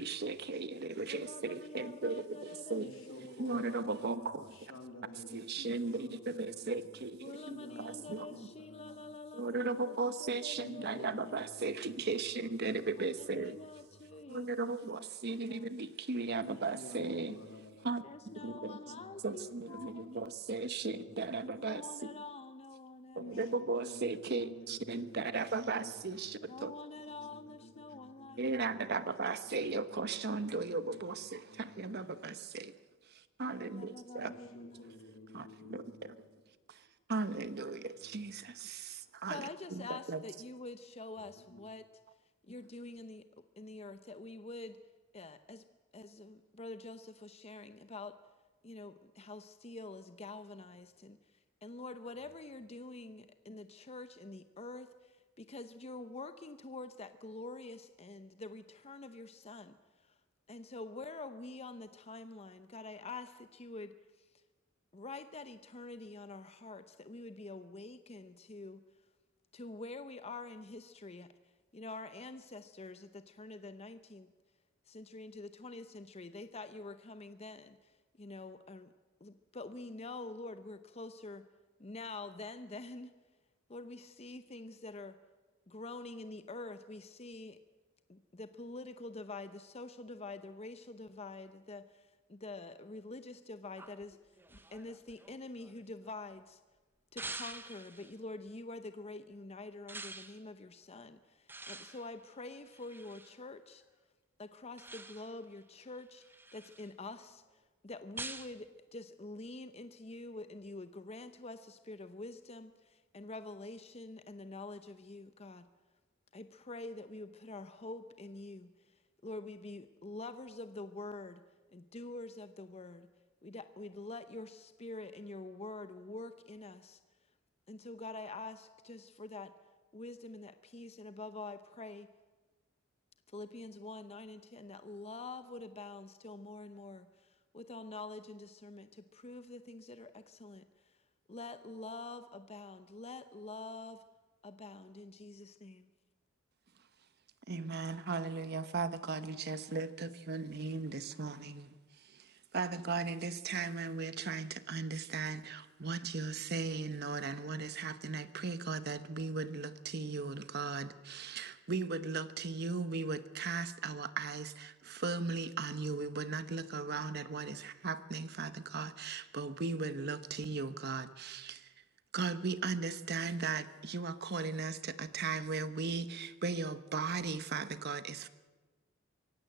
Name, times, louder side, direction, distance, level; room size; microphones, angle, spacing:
voice 1, 0.0-2.9 3.4-4.7 5.1-8.3 9.3-13.6 14.3-17.4 17.8-18.0 18.4-18.8 19.2-21.8 23.2-26.7 28.4-32.7 33.1-34.3 35.3-36.2 36.7-40.2 147.5-171.7 172.1-178.3, right 4 dB, 55° right, 1.0 m, -37 dB
voice 2, 1.1-3.7 7.2-11.4 13.0-15.1 15.5-15.8 18.0-20.2 21.6-23.6 26.5-28.8 30.9-31.0 33.6-35.0 39.3-41.9 42.4-43.3 43.6-44.8 45.1-45.6 45.9-48.2 48.6-60.2 60.5-64.4 64.9-68.8 69.5-71.3 71.7-74.3 74.9-78.9 79.2-81.5 81.8-83.1 83.7-85.2 85.7-87.6 88.1-96.6 97.1-103.8 104.4-115.7 116.3-121.4 121.7-123.1 123.4-127.0 127.7-129.5 129.9-132.1 133.3-141.0 141.3-144.0 144.4-145.9, left 2 dB, 30° left, 0.8 m, -47 dB
voice 3, 2.7-6.9 7.5-9.2 10.5-13.1 13.6-13.7 13.9-14.2 16.4-18.6 18.9-20.1 20.8-21.6 23.1-26.7 27.1-29.0 29.4-31.1 31.4-32.2 34.2-36.3 37.9-38.5 41.3-41.6, left 1 dB, 80° left, 3.0 m, -53 dB
dish crash, 93.8-96.4 97.2-98.2 99.9-100.4 101.5-103.4 104.8-105.4 106.0-106.9 108.2-108.6, right 2 dB, 10° right, 1.0 m, -47 dB
24.0 x 16.5 x 7.9 m
head